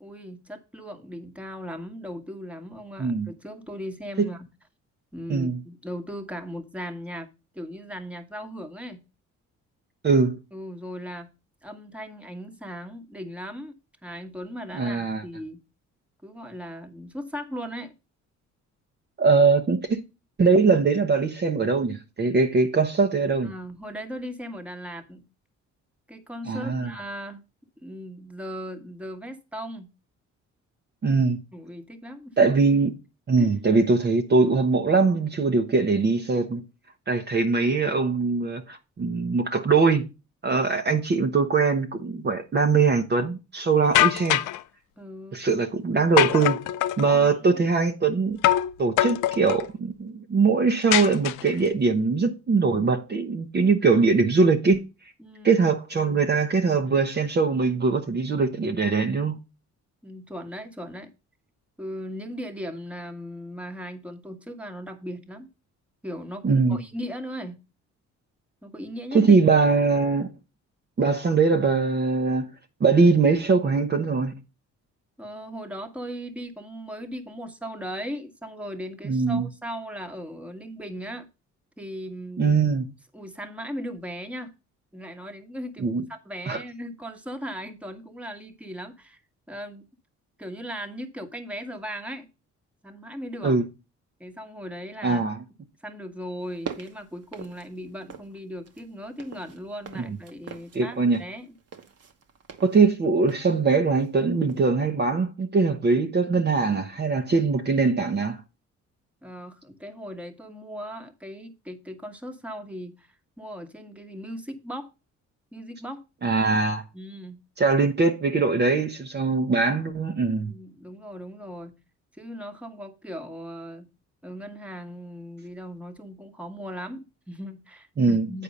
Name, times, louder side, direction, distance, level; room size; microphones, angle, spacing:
voice 1, 0.0-4.4 5.1-7.3 7.5-9.0 10.5-11.3 11.6-13.7 14.0-15.6 16.2-17.9 23.4-25.2 26.1-27.4 27.8-29.9 31.5-32.5 33.3-33.5 45.0-45.4 47.0-47.6 55.2-55.6 55.9-56.2 60.0-61.1 61.8-65.5 66.0-67.6 68.6-69.4 75.2-81.3 81.8-82.7 83.1-84.5 84.9-89.2 89.5-89.9 90.4-92.3 92.8-93.6 94.2-95.2 95.8-101.5 109.2-114.9 115.5-116.0 116.9-117.4 120.5-121.8 122.1-123.9 124.2-128.4, equal, 5° right, 1.2 m, -38 dB
voice 2, 3.0-3.3 4.2-4.3 5.3-5.6 10.0-10.4 14.7-15.2 19.2-20.0 20.4-23.5 26.5-26.9 31.0-31.4 32.4-32.9 33.3-36.6 37.1-40.1 40.4-44.4 45.3-46.6 47.0-48.4 48.8-54.8 55.4-59.4 66.4-66.8 69.1-70.3 71.0-72.5 72.8-74.3 79.0-79.5 82.4-82.9 85.8-86.0 86.5-86.6 93.4-93.6 95.0-95.4 100.0-100.2 100.7-101.2 102.6-108.4 116.2-116.8 117.6-120.5 128.0-128.3, right 4 dB, 35° right, 0.9 m, -22 dB
sound 1, 43.9-44.6 46.2-47.1 48.4-48.7 49.0-49.7 50.9-51.7, left 14 dB, 90° left, 0.5 m, -22 dB
sound 2, 96.4-98.4 98.6-104.2 104.5-104.7, right 7 dB, 55° right, 1.2 m, -43 dB
8.5 x 4.5 x 5.3 m
cardioid pair, 90°, 30 cm